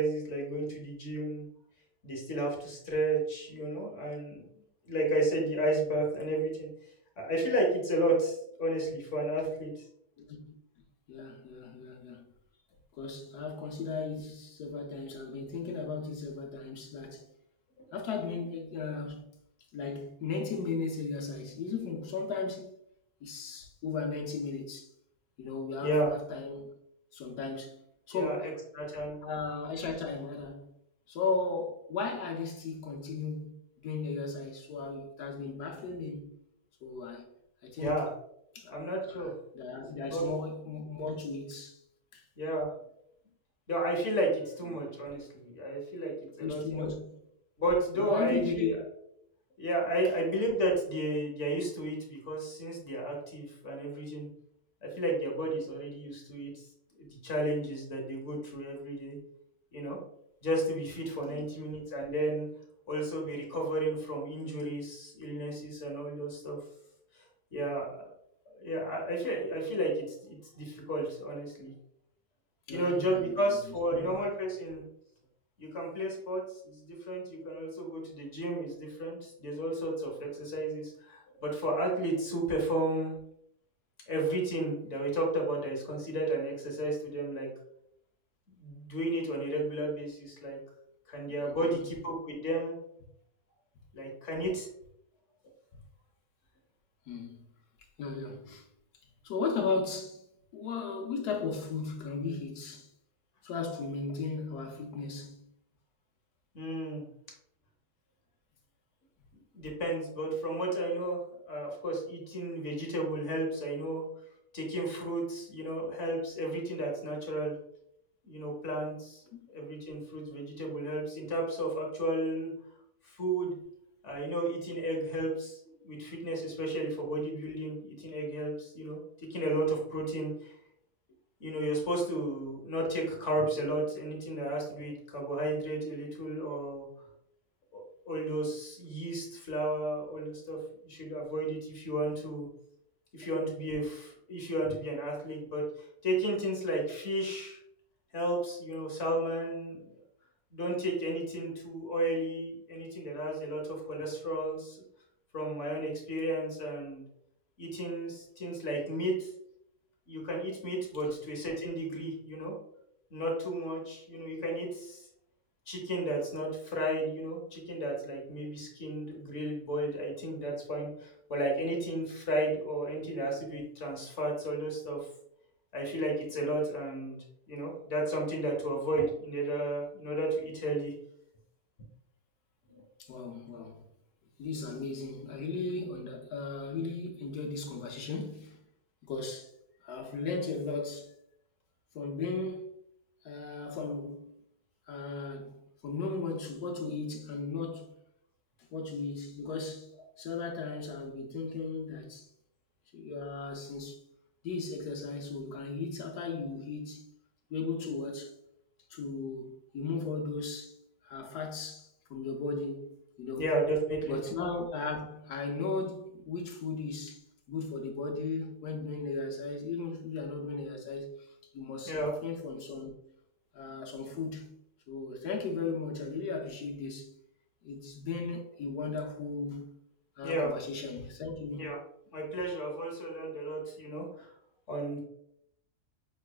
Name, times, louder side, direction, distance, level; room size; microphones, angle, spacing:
voice 1, 0.0-1.5 2.0-4.4 4.9-6.7 7.2-9.8 25.8-26.1 28.1-29.2 37.8-38.1 38.7-39.3 40.1-40.3 42.4-42.7 43.7-46.9 47.6-48.7 49.6-54.3 54.8-56.6 57.0-59.2 59.7-60.0 60.4-62.5 62.9-66.6 67.1-67.2 67.5-67.9 68.5-71.7 72.7-74.8 75.6-83.1 84.1-87.5 88.6-90.6 91.1-92.8 93.9-94.7 106.5-107.0 109.5-114.0 114.5-117.5 118.2-119.2 119.5-122.5 123.2-123.5 124.0-129.0 129.3-130.5 131.4-136.9 137.7-140.6 140.8-142.5 143.1-147.6 148.1-149.8 150.5-154.8 155.3-157.0 157.6-159.3 160.1-162.5 163.1-165.0 165.7-175.1 175.7-177.2 177.5-180.9 213.4-214.1 221.8-222.1 230.2-230.5 231.5-231.8 232.1-234.3 234.7-235.0, right 1 dB, 50° left, 1.3 m, -33 dB
voice 2, 10.2-10.5 11.1-12.2 13.0-17.2 17.9-19.3 19.7-22.7 23.2-24.9 25.4-26.8 27.1-27.8 28.1-28.5 29.2-30.8 31.1-36.3 36.8-37.3 37.6-38.0 38.5-39.3 39.5-41.8 42.1-42.2 46.4-47.1 47.9-48.9 61.3-61.5 72.7-73.6 73.9-74.2 91.5-91.9 97.1-97.4 98.0-98.7 99.2-100.2 100.5-102.9 103.4-105.5 119.3-119.4 127.0-127.1 161.0-161.2 183.0-183.8 184.4-188.6 189.0-189.5 189.8-191.1 191.9-192.7 193.2-194.4 194.9-197.9 198.7-199.9 200.2-202.3 202.9-204.0 204.4-207.0 207.5-208.3 208.9-213.5 214.0-217.2 217.5-221.3 221.5-223.0 223.5-224.5 224.9-227.1 227.6-229.8 230.2-231.8, left 4 dB, 80° left, 1.3 m, -36 dB
5.6 x 3.2 x 2.2 m
omnidirectional pair, 1.7 m